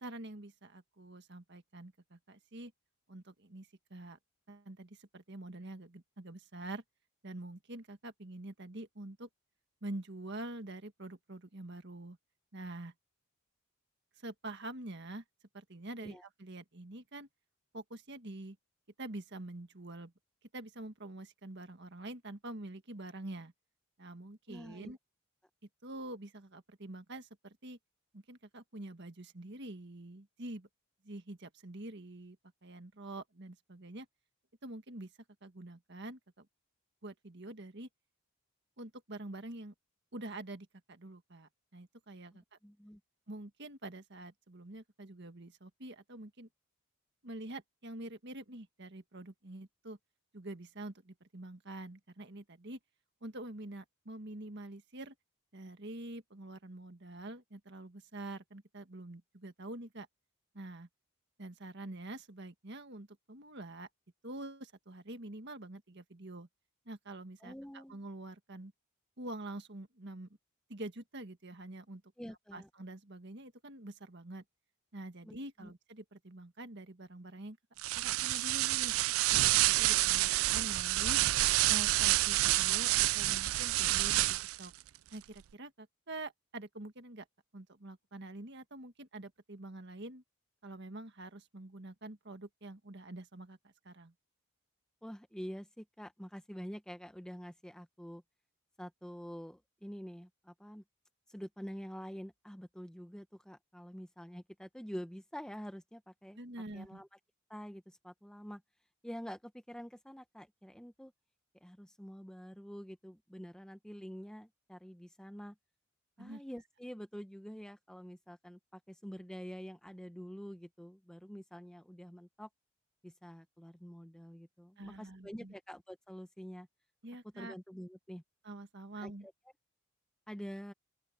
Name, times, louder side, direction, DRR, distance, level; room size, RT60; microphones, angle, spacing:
voice 1, 0.0-2.7 3.1-4.2 4.5-6.8 7.2-9.3 9.8-12.2 12.5-12.9 14.2-15.2 15.5-17.3 17.7-18.6 19.0-20.1 20.5-23.5 24.0-25.0 25.8-27.8 28.1-30.7 31.0-32.4 32.6-34.1 34.6-35.1 35.4-36.5 37.0-37.9 38.8-39.7 40.1-42.6 43.3-46.5 47.2-50.0 50.3-52.8 53.2-55.2 55.5-60.1 60.5-60.9 61.4-63.9 64.2-66.5 66.9-68.7 69.2-70.3 70.7-72.0 72.5-74.4 74.9-77.6 77.9-78.9 79.3-81.2 81.7-84.7 85.1-87.3 87.5-90.2 90.6-94.1 106.4-107.0 116.2-116.4 124.8-125.5 127.0-127.6 128.4-129.3, right 1 dB, 50° right, 1.8 m, -46 dB
voice 2, 24.5-24.9 42.6-43.0 67.4-68.0 72.2-72.7 75.2-75.7 95.0-98.2 98.8-100.8 101.3-106.4 106.7-107.1 107.5-108.6 109.0-111.1 111.6-115.6 116.2-122.5 123.0-126.7 127.4-128.2 129.0-129.3 130.3-130.7, equal, 5° left, 0.9 m, -47 dB
sound 1, 77.8-84.7, right 17 dB, 70° right, 0.4 m, -28 dB
open air
head